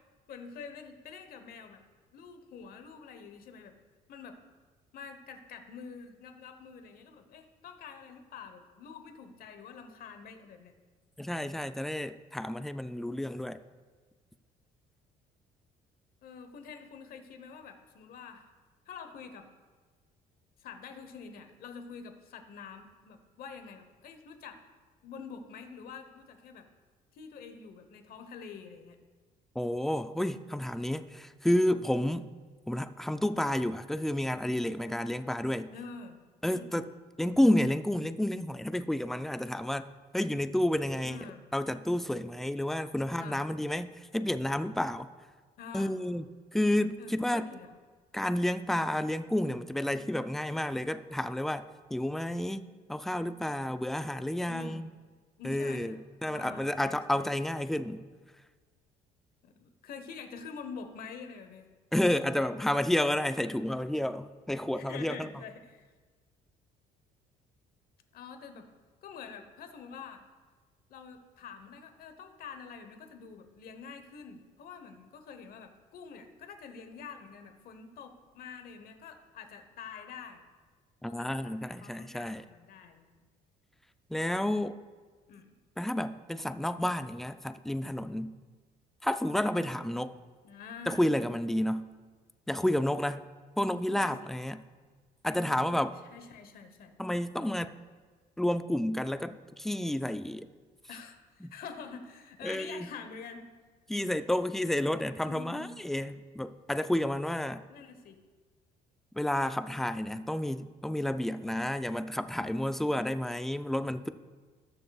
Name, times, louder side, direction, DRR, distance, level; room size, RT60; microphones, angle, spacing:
voice 1, 0.3-1.8 2.1-3.8 4.1-4.4 4.9-10.7 11.2-11.3 16.2-18.5 18.9-19.5 20.6-24.6 25.0-26.7 27.1-29.0 33.1-33.2 35.7-36.2 36.5-36.9 40.8-41.4 43.2-43.4 45.6-46.0 47.0-47.8 54.4-54.9 55.4-56.0 56.3-57.3 59.4-61.7 64.7-65.9 68.1-68.7 69.0-70.2 70.9-80.4 81.0-83.3 85.3-85.6 90.4-91.1 93.9-94.1 95.5-96.9 100.9-103.5 105.2-105.9 107.7-108.2, left 5 dB, 60° left, 7 dB, 1.0 m, -47 dB
voice 2, 11.2-13.6 29.6-32.3 32.7-35.7 36.4-36.9 37.2-41.3 41.5-45.1 45.7-47.5 48.1-54.9 55.4-58.0 61.9-65.3 81.0-82.4 84.1-84.8 85.8-88.3 89.0-90.1 90.9-91.9 92.5-93.3 93.6-94.6 95.2-95.9 97.0-97.7 98.4-100.5 101.4-101.5 102.4-102.9 103.9-107.6 109.1-114.1, left 1 dB, ahead, 11 dB, 0.3 m, -30 dB
19.5 x 6.6 x 2.3 m, 1.4 s
cardioid pair, 110°, 17 cm